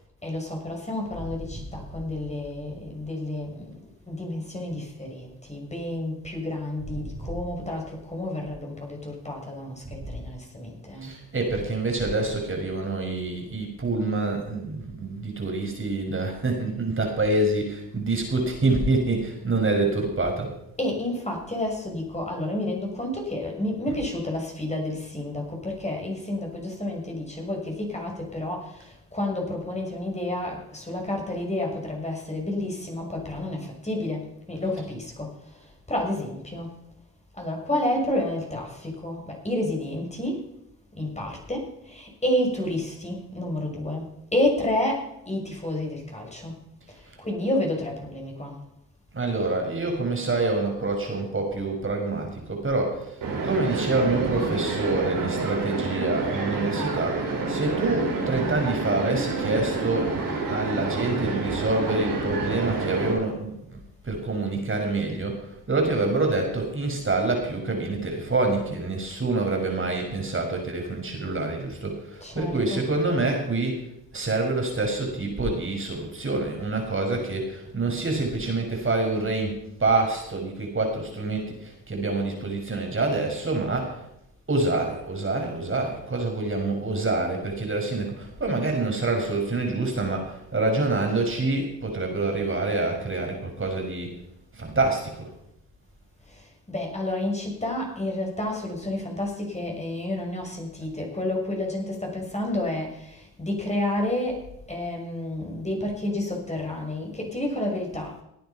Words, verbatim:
E lo so, però stiamo parlando di città con delle, delle dimensioni differenti, ben più grandi di Como. Tra l'altro Como verrebbe un po' deturpata da uno SkyTrain, onestamente. Eh? E perché invece adesso che arrivano i, i pullman di turisti da, da paesi discutibili non è deturpata. E infatti adesso dico, allora mi rendo conto che mi, mi è piaciuta la sfida del sindaco, perché il sindaco giustamente dice: voi criticate, però quando proponete un'idea, sulla carta l'idea potrebbe essere bellissima, poi però non è fattibile, quindi lo capisco. Però ad esempio, allora, qual è il problema del traffico? Beh, i residenti, in parte, e i turisti, numero due, e tre, i tifosi del calcio. Quindi io vedo tre problemi qua. Allora, io come sai ho un approccio un po' più pragmatico, però come diceva il mio professore di strategia all'università, se tu trent'anni fa avessi chiesto alla gente di risolvere il problema che avevano per comunicare meglio, loro ti avrebbero detto: installa più cabine telefoniche. Nessuno avrebbe mai pensato ai telefoni cellulari, giusto? Certo. Per cui secondo me qui serve lo stesso tipo di soluzione, una cosa che non sia semplicemente fare un reimpasto di quei quattro strumenti che abbiamo a disposizione già adesso, ma osare, osare, osare. Cosa vogliamo osare per chiedere al sindaco? Poi magari non sarà la soluzione giusta, ma ragionandoci potrebbero arrivare a creare qualcosa di fantastico. Beh, allora in città in realtà soluzioni fantastiche io non ne ho sentite. Quello a cui la gente sta pensando è di creare ehm, dei parcheggi sotterranei, che ti dico la verità,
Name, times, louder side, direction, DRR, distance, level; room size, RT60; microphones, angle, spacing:
voice 1, 0.2-3.7 4.1-11.1 20.8-36.8 37.3-40.4 41.0-46.5 46.9-48.6 72.2-72.9 96.3-108.1, left 1 dB, 20° left, 0 dB, 6.4 m, -30 dB
voice 2, 6.9-7.3 11.0-20.5 23.9-24.0 47.1-47.2 49.1-53.2 53.4-57.2 57.5-60.1 60.5-73.7 74.1-79.5 79.8-84.0 84.5-94.1 94.5-95.3, right 3 dB, 35° right, 2 dB, 5.9 m, -26 dB
sound 1, 53.2-63.1, right 3 dB, 65° right, 5.5 m, -28 dB
18.0 x 9.3 x 5.8 m, 0.82 s
supercardioid pair, 55°, 36 cm